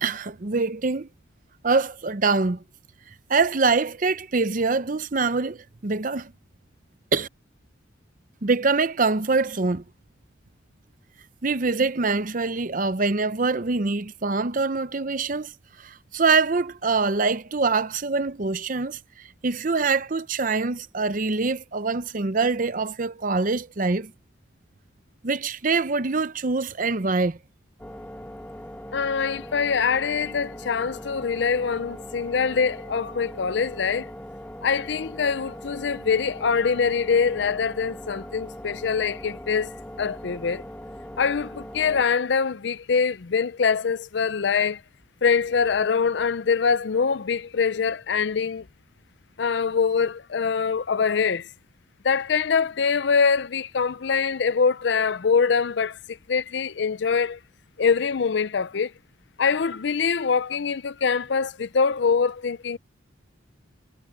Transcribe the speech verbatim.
weighting us down. As life gets busier, those memories become become a comfort zone. We visit mentally uh, whenever we need warmth or motivations. So I would uh, like to ask you one questions. If you had to chance uh, relive one single day of your college life, which day would you choose and why? Uh, if I had the chance to relive one single day of my college life, I think I would choose a very ordinary day rather than something special like a fest or farewell. I would pick a random weekday when classes were light, friends were around, and there was no big pressure handing uh, over uh, our heads. That kind of day where we complained about uh, boredom but secretly enjoyed every moment of it. I would believe walking into campus without overthinking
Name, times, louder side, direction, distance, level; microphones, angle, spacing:
voice 1, 0.0-1.1 1.6-2.6 3.3-6.3 7.1-7.3 8.4-9.8 11.4-15.5 15.8-24.1 25.2-27.4, right 4 dB, 45° right, 0.7 m, -24 dB
Bitcrush Drone, 27.8-42.1, equal, 10° left, 1.6 m, -40 dB
voice 2, 28.9-34.1 34.6-39.7 40.0-40.6 41.2-44.8 45.2-48.6 49.4-51.5 52.0-56.0 56.3-57.4 57.8-58.9 59.4-62.8, left 5 dB, 60° left, 0.5 m, -24 dB
head